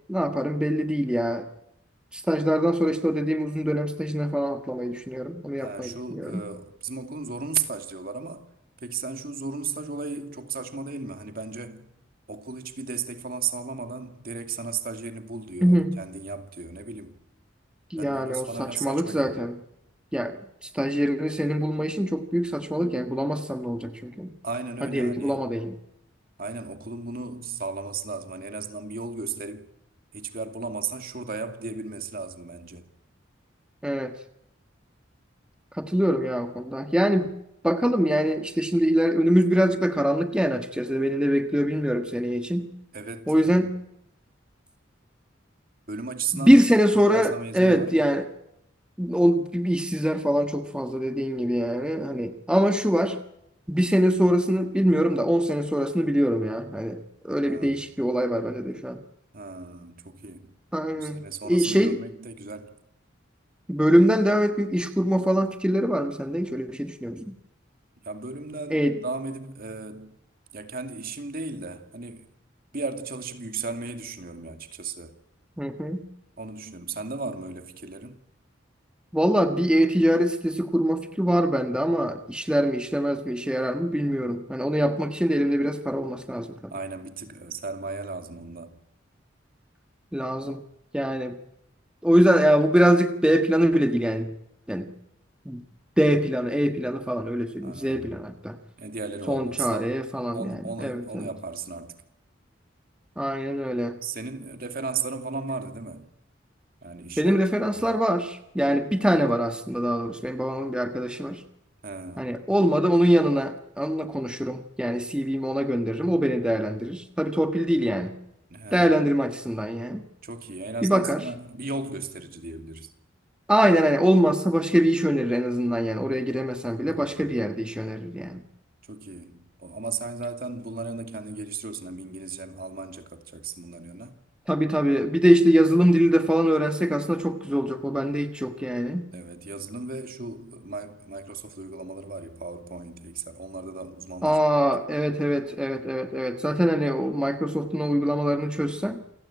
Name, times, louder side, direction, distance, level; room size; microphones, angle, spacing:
voice 1, 0.1-1.5 2.1-6.5 15.6-15.9 17.9-19.6 20.1-24.3 24.9-25.7 33.8-34.2 35.7-37.3 37.6-42.7 43.3-43.7 46.3-48.3 49.0-53.2 53.7-59.0 60.7-62.0 63.7-67.3 68.7-69.0 75.6-76.0 79.1-86.7 90.1-90.6 90.9-91.4 92.0-94.3 94.7-94.9 95.4-95.6 96.0-98.6 99.3-101.3 103.2-104.0 107.2-111.4 112.2-118.2 118.7-120.0 120.8-121.2 123.5-128.4 134.5-139.1 144.2-149.0, equal, 5° right, 1.5 m, -23 dB
voice 2, 5.6-8.5 8.8-11.9 12.3-17.2 18.0-19.4 24.4-25.4 26.4-29.7 30.1-32.9 42.9-43.6 45.9-46.6 47.1-48.1 57.4-57.9 59.3-60.5 60.8-62.8 68.0-70.2 70.5-72.3 72.7-75.2 76.4-78.2 86.7-88.9 97.6-98.2 98.8-100.0 100.3-102.0 104.0-106.1 106.8-108.0 111.8-112.4 118.5-119.0 120.2-122.9 126.8-127.4 128.9-134.2 139.1-144.7, right 4 dB, 50° right, 2.4 m, -35 dB
28.5 x 17.5 x 8.7 m
head